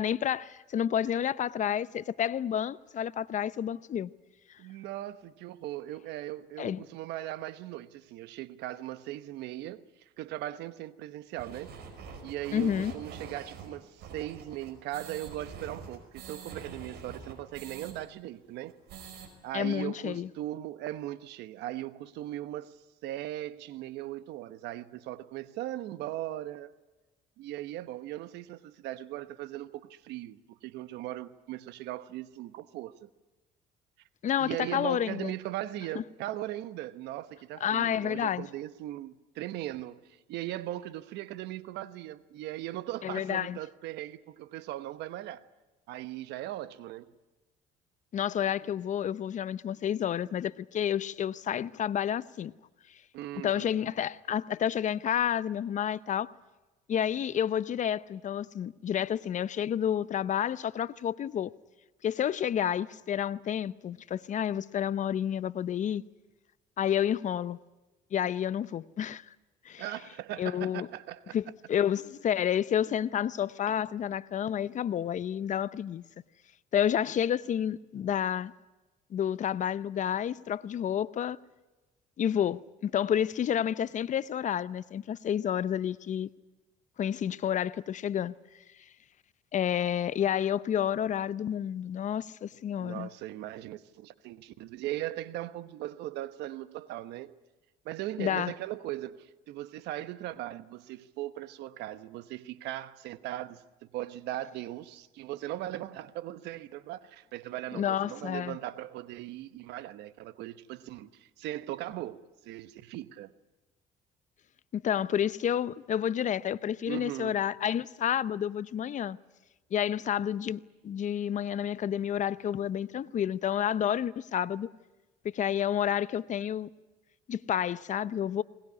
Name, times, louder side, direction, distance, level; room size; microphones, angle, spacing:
voice 1, 0.0-4.1 6.6-6.8 12.5-12.9 19.5-20.3 34.2-35.3 35.9-36.0 37.6-38.5 43.0-43.6 48.1-52.5 53.4-56.3 56.9-61.5 62.0-66.0 66.8-67.6 68.1-69.3 69.6-69.8 70.4-70.9 71.3-76.0 76.7-78.5 79.1-81.4 82.2-86.3 87.0-88.3 89.5-93.1 98.2-98.5 107.7-108.6 114.7-119.2 119.7-124.7 125.3-126.7 127.3-128.4, left 9 dB, 45° left, 0.7 m, -30 dB
voice 2, 4.6-11.7 12.2-18.8 19.4-26.7 27.4-33.1 34.4-45.4 45.9-47.1 53.1-53.9 69.8-71.4 92.8-97.3 97.8-103.6 103.9-113.3 116.9-117.4, right 14 dB, 85° right, 1.1 m, -39 dB
sound 1, 11.4-17.9 18.3-18.4 18.7-19.3, right 5 dB, 70° right, 5.3 m, -45 dB
21.0 x 20.0 x 9.7 m
cardioid pair, 110°, 17 cm